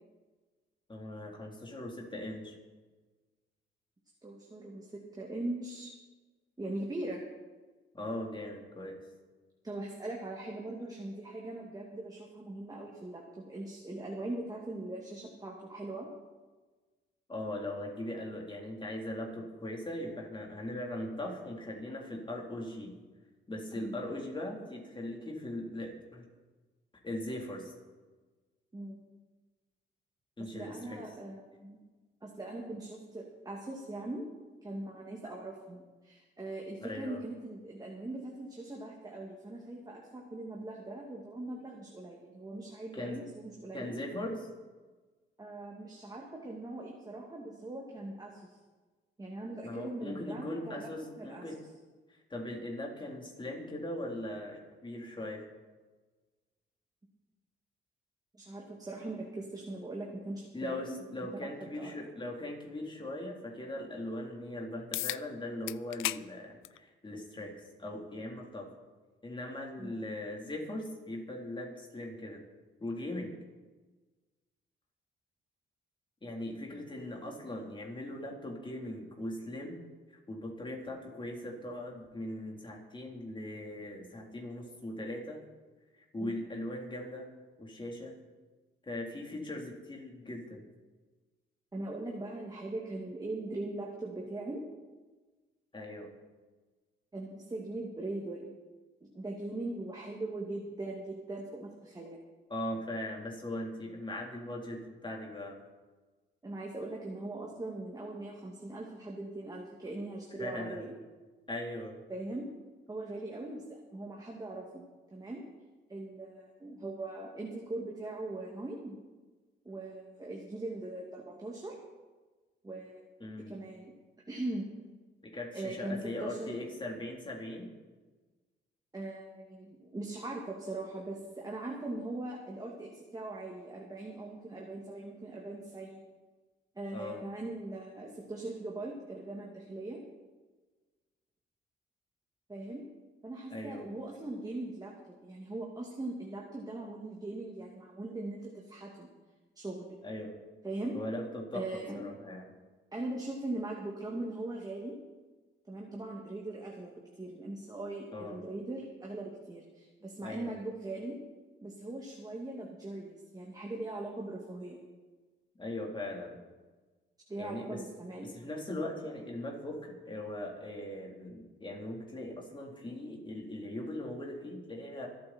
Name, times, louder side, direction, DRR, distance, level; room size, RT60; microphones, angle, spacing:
voice 1, 0.9-2.6 7.9-9.0 17.3-22.9 23.5-26.3 27.0-27.7 30.4-31.0 36.8-37.2 42.9-43.3 43.7-44.5 49.6-51.6 52.1-55.4 60.5-67.5 67.8-68.7 69.2-72.4 72.8-73.3 76.2-79.8 80.1-85.4 85.9-87.3 87.6-88.1 88.8-90.6 95.7-96.1 102.5-105.6 110.4-110.9 111.5-112.0 123.2-123.5 125.2-127.7 136.9-137.2 143.5-143.9 150.0-150.3 150.9-152.5 158.1-158.4 160.2-160.6 165.6-166.4 167.4-167.8 168.2-175.1, left 1 dB, 25° left, 0 dB, 3.9 m, -40 dB
voice 2, 4.2-5.9 6.6-7.2 9.6-16.1 23.7-23.9 28.7-29.0 30.5-31.8 32.2-34.2 34.6-44.0 45.4-48.5 49.2-50.9 51.2-51.5 58.3-61.1 61.3-62.0 69.8-70.0 86.2-86.3 91.7-94.6 97.1-98.5 99.0-102.2 106.4-110.9 112.1-112.5 112.9-115.4 115.9-119.0 119.6-121.7 122.6-123.0 123.5-123.8 124.3-124.7 125.5-126.5 128.9-136.0 136.8-140.0 142.5-142.8 143.2-149.1 149.6-150.0 150.6-151.0 151.5-152.2 152.9-155.0 155.7-161.2 161.6-164.8 167.3-168.3, right 2 dB, 20° right, -2 dB, 2.5 m, -40 dB
sound 1, 64.9-65.2 65.7-66.2 66.6-66.8 67.9-68.0 72.9-73.0, left 17 dB, 90° left, 0.4 m, -34 dB
26.0 x 8.7 x 4.5 m, 1.3 s
cardioid pair, 90°, 20 cm